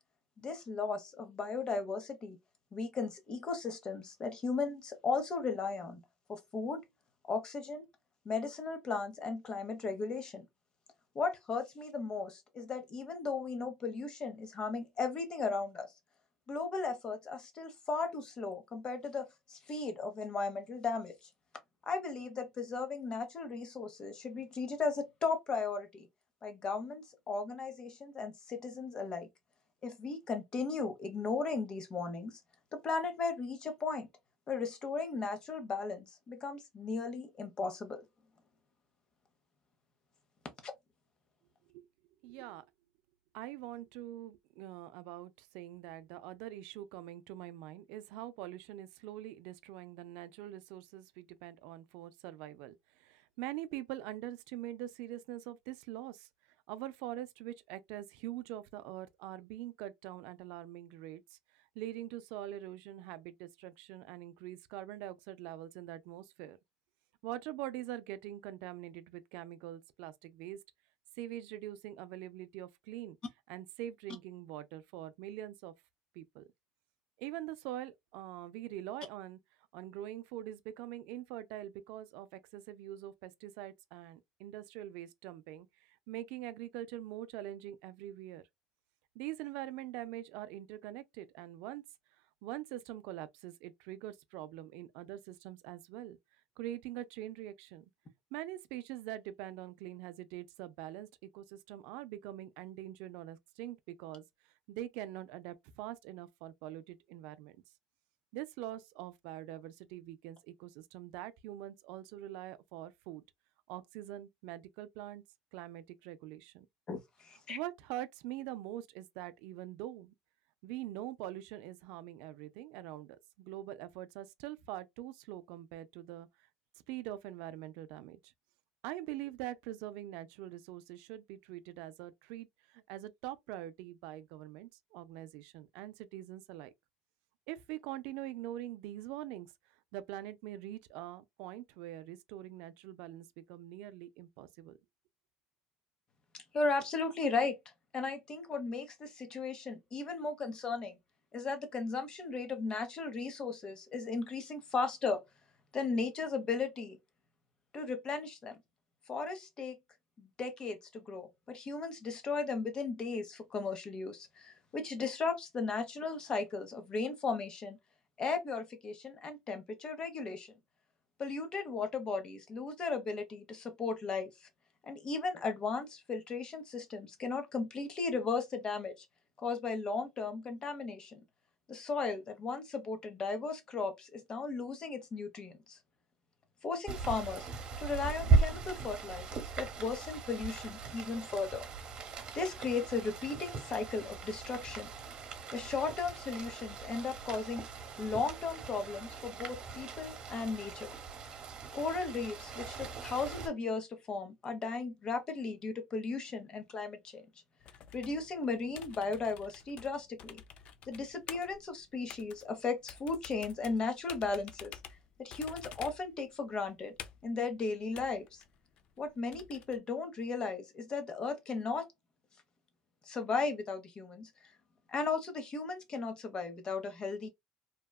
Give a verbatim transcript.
This loss of biodiversity weakens ecosystems that humans also rely on for food, oxygen, medicinal plants, and climate regulation. What hurts me the most is that even though we know pollution is harming everything around us, global efforts are still far too slow compared to the speed of environmental damage. I believe that preserving natural resources should be treated as a top priority by governments, organizations, and citizens alike. If we continue ignoring these warnings, the planet may reach a point where restoring natural balance becomes nearly impossible. Yeah, I want to uh, about saying that the other issue coming to my mind is how pollution is slowly destroying the natural resources we depend on for survival. Many people underestimate the seriousness of this loss. Our forests, which act as huge of the earth, are being cut down at alarming rates, leading to soil erosion, habitat destruction, and increased carbon dioxide levels in the atmosphere. Water bodies are getting contaminated with chemicals, plastic waste, sewage, reducing availability of clean and safe drinking water for millions of people. Even the soil uh, we rely on on growing food is becoming infertile because of excessive use of pesticides and industrial waste dumping, making agriculture more challenging everywhere. These environment damage are interconnected, and once one system collapses, it triggers problem in other systems as well, creating a chain reaction. Many species that depend on clean habitats, a balanced ecosystem, are becoming endangered or extinct because they cannot adapt fast enough for polluted environments. This loss of biodiversity weakens ecosystem that humans also rely for food, oxygen, medical plants, climatic regulation. What hurts me the most is that even though we know pollution is harming everything around us, global efforts are still far too slow compared to the speed of environmental damage. I believe that preserving natural resources should be treated as a treat as a top priority by governments, organizations, and citizens alike. If we continue ignoring these warnings, the planet may reach a point where restoring natural balance become nearly impossible. You're absolutely right. And I think what makes this situation even more concerning is that the consumption rate of natural resources is increasing faster than nature's ability to replenish them. Forests take decades to grow, but humans destroy them within days for commercial use, which disrupts the natural cycles of rain formation, air purification, and temperature regulation. Polluted water bodies lose their ability to support life, and even advanced filtration systems cannot completely reverse the damage caused by long term contamination. The soil that once supported diverse crops is now losing its nutrients, forcing farmers to rely on chemical fertilizers that worsen pollution even further. This creates a repeating cycle of destruction where short term solutions end up causing long term problems for both people and nature. Coral reefs, which took thousands of years to form, are dying rapidly due to pollution and climate change, reducing marine biodiversity drastically. The disappearance of species affects food chains and natural balances that humans often take for granted in their daily lives. What many people don't realize is that the earth cannot survive without the humans, and also the humans cannot survive without a healthy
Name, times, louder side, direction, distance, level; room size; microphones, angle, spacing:
voice 1, 0.4-2.4 2.7-6.0 6.3-6.8 7.3-7.8 8.2-10.5 11.1-15.9 16.5-21.1 21.9-26.1 26.4-29.3 29.8-32.4 32.7-34.1 34.5-38.0 40.6-40.7 116.9-117.6 146.3-147.6 147.9-151.0 151.3-155.2 155.7-157.0 157.7-158.6 159.1-159.8 160.2-167.8 168.2-170.5 171.2-174.3 174.8-179.0 179.4-181.2 181.7-185.8 186.6-191.7 192.3-194.9 195.5-197.7 198.0-200.9 201.7-207.2 207.9-210.4 210.8-214.8 215.2-216.9 217.2-218.4 219.0-221.9 223.0-224.5 224.9-227.3, left 4 dB, 40° left, 0.8 m, -36 dB
voice 2, 42.2-42.7 43.3-56.3 56.7-66.6 67.2-70.6 71.2-73.2 73.5-75.7 76.1-76.4 77.2-79.4 79.7-88.4 89.2-91.8 92.4-96.2 96.6-97.8 98.3-104.2 104.7-107.6 108.3-113.2 113.7-115.2 115.5-116.7 117.5-120.1 120.6-123.1 123.4-126.3 126.9-128.3 128.8-136.7 137.5-139.5 139.9-144.8, right 14 dB, 80° right, 0.3 m, -44 dB
Rain, 186.9-203.5, right 4 dB, 45° right, 0.9 m, -37 dB
sound 1, 207.6-219.8, left 8 dB, 55° left, 0.4 m, -50 dB
2.7 x 2.2 x 2.2 m
supercardioid pair, 100°, 2 cm